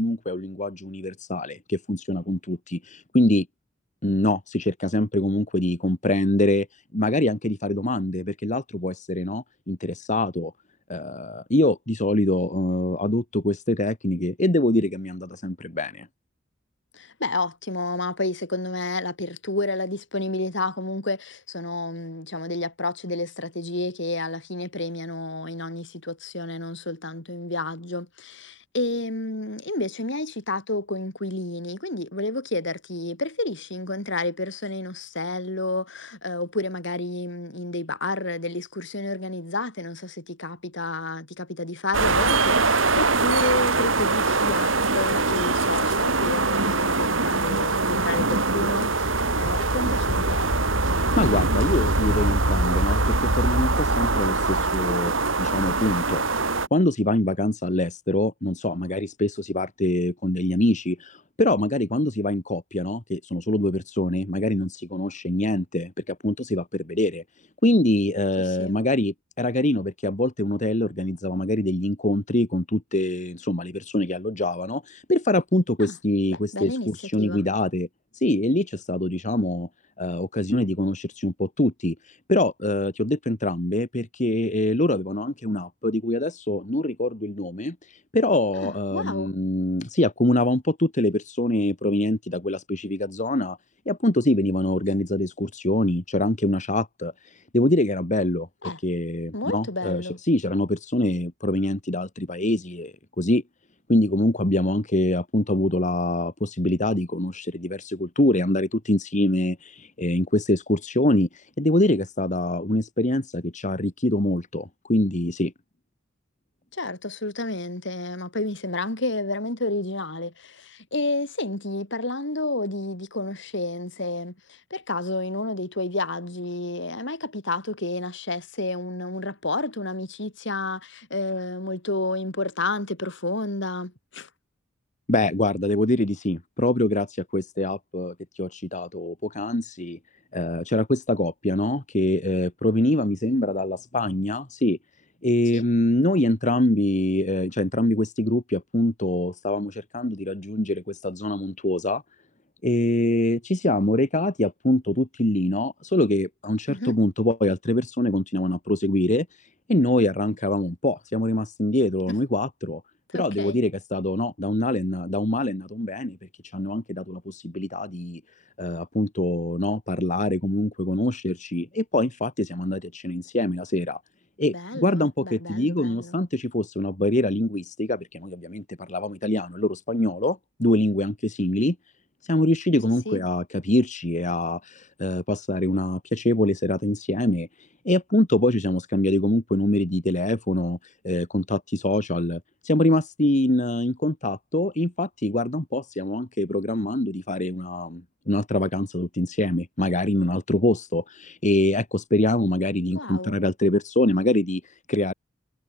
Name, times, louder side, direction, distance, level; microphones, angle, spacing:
voice 1, 0.0-3.5 4.0-6.7 6.9-10.5 10.9-16.1 50.9-56.4 56.7-67.2 67.6-77.9 78.1-79.7 80.0-93.6 93.9-103.4 103.9-115.5 135.1-140.0 140.3-144.8 145.2-152.0 152.6-159.3 159.7-162.8 163.1-166.2 166.5-168.2 168.6-174.0 174.4-181.8 182.2-187.5 187.8-205.1, left 1 dB, 40° left, 2.3 m, -24 dB
voice 2, 16.9-50.5 68.4-68.8 75.8-76.0 76.3-76.9 77.2-77.4 88.6-89.3 98.6-98.8 99.3-100.2 116.7-134.3 145.5-145.6 156.7-157.0 162.1-162.2 163.1-163.6 174.5-176.1 183.1-183.2 202.9-203.4, left 2 dB, 65° left, 5.5 m, -30 dB
sound 1, 41.9-56.7, right 3 dB, 80° right, 7.1 m, -22 dB
head